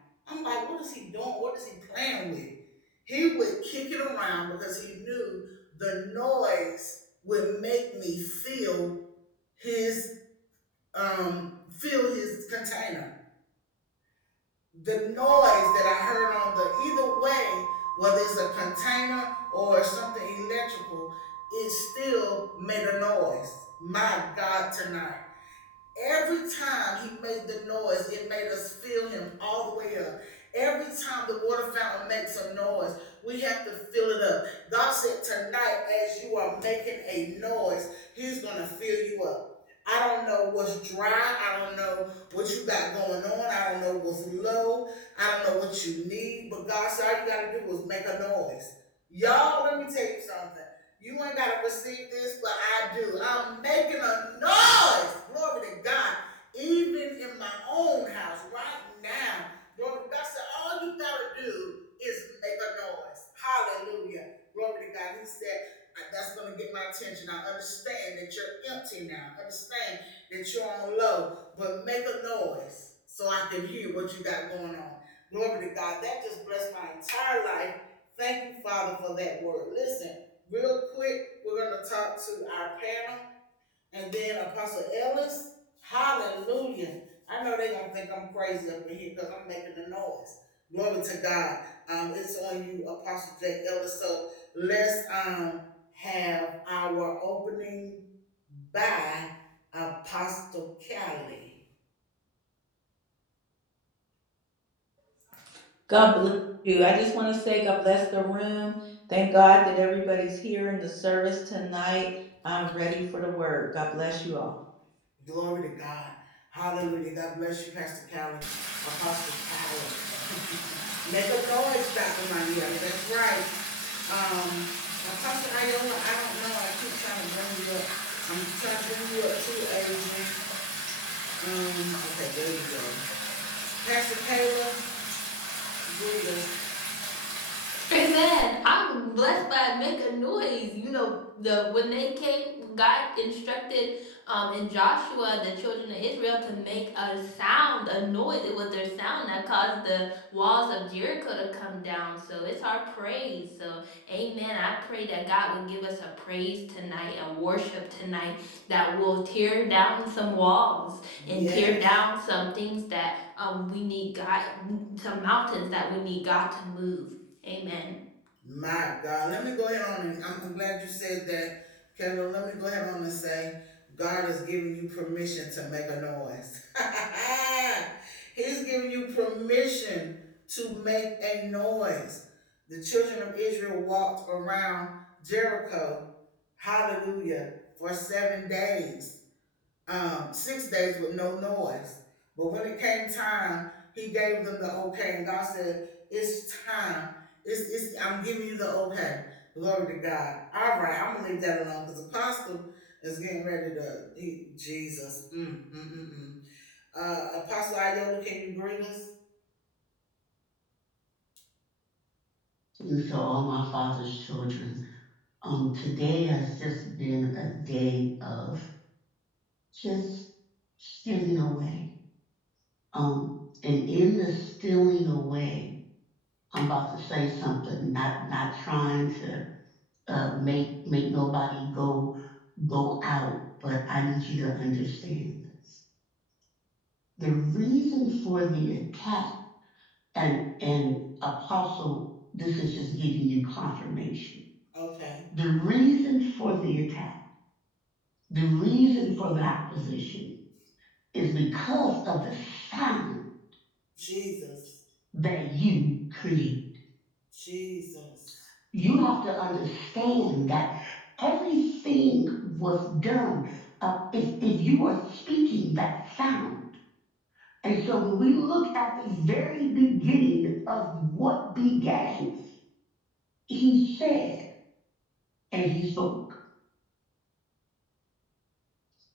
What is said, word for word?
I'm like, what is he doing? What is he playing with? He would kick it around because he knew the noise would make me feel his um, feel his container. The noise that I heard on the either way, whether it's a container or something electrical, it still made a noise. My God, tonight. Every time he made the noise, it made us feel him all the way up. Every time the water fountain makes a noise, we have to fill it up. God said tonight, as you are making a noise, he's going to fill you up. I don't know what's dry. I don't know what you got going on. I don't know what's low. I don't know what you need. But God said all you got to do is make a noise. Y'all, let me tell you something. You ain't got to receive this, but I do. I'm making a noise. Glory to God. Even in my own house right now. Glory to God. Said all you got to do is make a noise. Hallelujah. Glory to God. He said, that's going to get my attention. I understand that you're empty now. I understand that you're on low. But make a noise so I can hear what you got going on. Glory to God. That just blessed my entire life. Thank you, Father, for that word. Listen, real quick, we're going to talk to our panel. And then Apostle Ellis. Hallelujah. I know they're going to think I'm crazy up in here because I'm making the noise. Glory to God. Um, it's on you, Apostle Jake Ellis. So let's um, have our opening by Apostle Kelly. God bless you. I just want to say God bless the room. Thank God that everybody's here in the service tonight. I'm ready for the word. God bless you all. Glory to God. Hallelujah. God bless you, Pastor Kelly. Apostle Kelly. Make a noise, Doctor Maria. That's right. Um, Apostle Iola, I don't know. I keep trying to bring you up. I'm trying to bring you up too, Adrian. Um, okay, there you go. Pastor Kayla. Amen. I'm blessed by make a noise. You know, the when they came, God instructed um, in Joshua the children of Israel to make a sound, a noise. It was their sound that caused the walls of Jericho to come down. So it's our praise. So amen. I pray that God will give us a praise tonight, a worship tonight that will tear down some walls and yes. tear down some things that um, we need God, some mountains that we need God to move. Amen. My God. Let me go ahead on and I'm glad you said that, Kendall. Let me go ahead on and say, God is giving you permission to make a noise. He's giving you permission to make a noise. The children of Israel walked around Jericho, hallelujah, for seven days. Um, six days with no noise. But when it came time, he gave them the okay. And God said, it's time. It's, it's, I'm giving you the okay. Glory to God. All right, I'm going to leave that alone because Apostle is getting ready to, he, Jesus. Mm, mm, mm, mm. Uh, Apostle Iola, can you greet us? And so all my father's children, um, today has just been a day of just stealing away. Um, and in the stealing away, I'm about to say something, not not trying to uh, make make nobody go go out, but I need you to understand this. The reason for the attack, and and Apostle, this is just giving you confirmation. Okay. The reason for the attack, the reason for the opposition, is because of the sound Jesus that you create. Jesus. You have to understand that everything was done. Uh, if, if you are speaking that sound. And so when we look at the very beginning of what began, he said, and he spoke.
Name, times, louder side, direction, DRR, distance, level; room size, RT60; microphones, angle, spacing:
voice 1, 0.3-2.5 3.1-5.4 5.7-6.9 7.2-8.9 9.6-10.0 10.9-11.4 11.8-13.1 14.7-17.6 18.0-19.3 19.5-21.0 21.5-23.5 23.8-25.2 26.0-39.4 39.8-48.6 49.1-50.6 51.0-56.2 56.5-59.4 59.8-61.7 62.0-63.1 63.4-64.2 64.5-65.6 65.9-71.2 71.5-72.7 73.2-74.9 75.3-77.7 78.2-80.1 80.5-81.2 81.4-83.2 83.9-85.4 85.8-86.9 87.3-90.2 90.7-91.5 91.9-94.2 94.5-95.5 96.0-98.0 98.5-99.3 99.7-101.5 115.3-116.1 116.5-118.4 118.8-119.9 120.3-120.4 121.0-123.4 123.8-124.6 125.0-127.8 128.3-130.4 131.4-134.7 135.8-136.5 161.2-161.8 168.4-171.5 172.0-173.5 174.0-176.5 176.7-180.1 180.5-182.2 182.7-184.9 185.2-186.0 186.6-187.5 187.8-189.0 189.9-191.9 192.4-193.6 194.0-195.7 196.1-197.0 197.4-199.2 199.5-202.6 203.0-206.3 206.9-209.0 244.7-245.2 254.0-254.5 257.3-258.1, equal, 60° left, -3 dB, 0.9 m, -30 dB
sound 1, 15.2-24.8, right 12 dB, 25° left, 0.6 m, -32 dB
voice 2, 105.9-106.3 106.6-108.7 109.1-112.1 112.4-114.5, equal, 20° right, -2 dB, 0.5 m, -24 dB
Stream, 118.4-138.4, right 1 dB, 60° right, 0.9 m, -35 dB
voice 3, 137.9-167.1 167.4-167.9, left 1 dB, 90° left, 0 dB, 0.6 m, -28 dB
voice 4, 212.8-214.8 215.4-218.6 219.7-220.2 220.8-221.8 222.9-223.3 223.6-225.7 226.5-229.4 230.1-232.2 232.6-233.3 233.6-235.4 237.2-239.3 240.1-240.9 241.2-242.0 242.3-244.3 245.3-247.1 248.3-250.3 251.1-253.2 255.1-256.5 258.7-266.6 267.6-272.3 273.5-274.4 275.5-276.2, right 1 dB, ahead, -9 dB, 0.9 m, -27 dB
2.3 x 2.2 x 2.9 m, 0.75 s
head